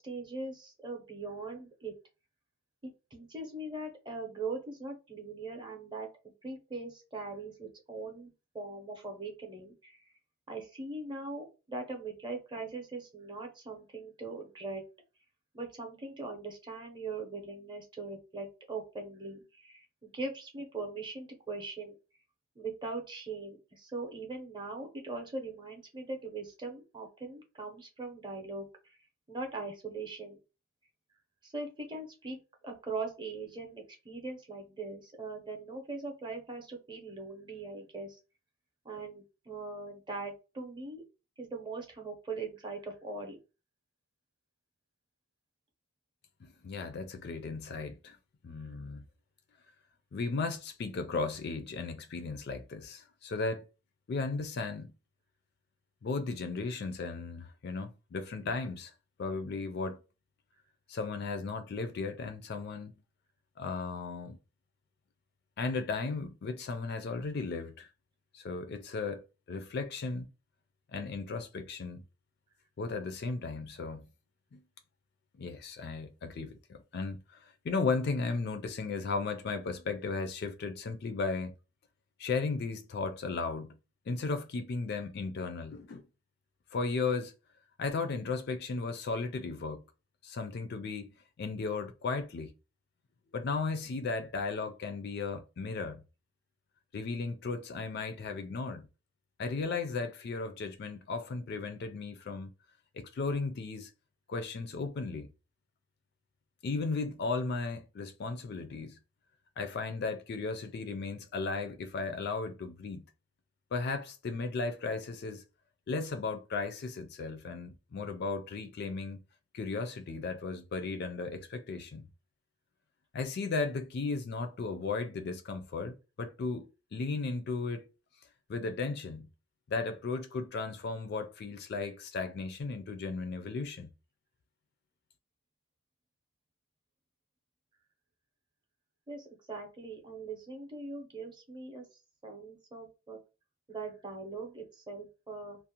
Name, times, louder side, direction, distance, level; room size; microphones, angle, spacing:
voice 1, 0.0-1.9 3.1-6.1 6.4-8.3 8.5-10.0 10.5-14.8 15.5-21.9 22.6-29.0 29.3-30.4 31.4-32.4 32.6-38.2 38.8-41.0 41.4-43.4 139.1-141.8 142.2-143.2 143.7-145.6, right 3 dB, 20° right, 0.6 m, -41 dB
voice 2, 46.4-48.2 48.4-49.0 50.1-53.6 54.1-54.9 56.0-58.9 59.2-60.0 60.9-63.0 63.6-64.4 65.6-67.9 68.3-70.3 70.9-72.0 72.8-74.1 74.5-74.6 75.4-81.5 82.2-83.8 84.1-86.0 86.7-87.3 87.8-89.8 90.2-92.5 93.3-96.0 96.9-98.9 99.4-102.5 102.9-103.9 104.3-105.3 106.6-109.0 109.6-113.0 113.7-115.4 115.9-119.2 119.5-122.1 123.1-127.9 128.5-129.3 129.7-133.9, left 4 dB, 50° left, 0.3 m, -35 dB
2.5 x 2.1 x 2.8 m
head